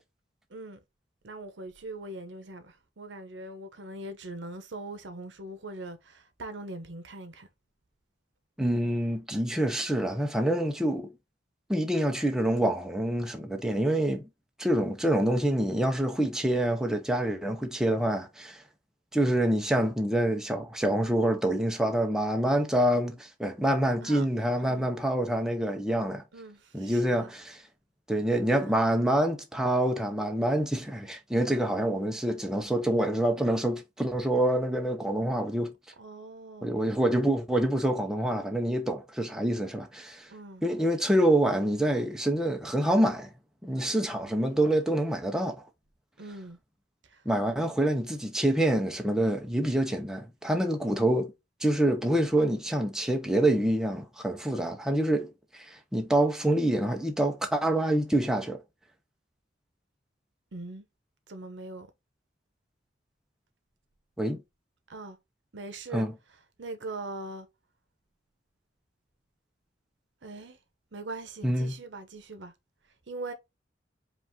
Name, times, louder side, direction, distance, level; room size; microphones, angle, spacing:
voice 1, 0.5-0.8 1.2-7.5 24.0-24.2 24.6-24.9 26.3-27.3 36.0-36.7 40.3-40.6 43.7-44.0 46.2-46.6 47.0-47.2 60.5-60.9 61.3-61.9 64.9-65.2 65.5-66.1 66.6-67.5 70.2-70.6 70.9-72.5 73.1-73.3, right 2 dB, 75° right, 0.9 m, -41 dB
voice 2, 8.6-11.1 11.7-14.3 14.6-18.6 19.1-26.2 26.7-27.6 28.1-35.7 36.6-40.3 40.6-43.3 43.6-45.5 47.3-51.3 51.6-58.6 64.2-64.4 65.9-66.1 71.4-71.8, right 1 dB, 5° right, 0.6 m, -26 dB
5.1 x 2.5 x 3.5 m
head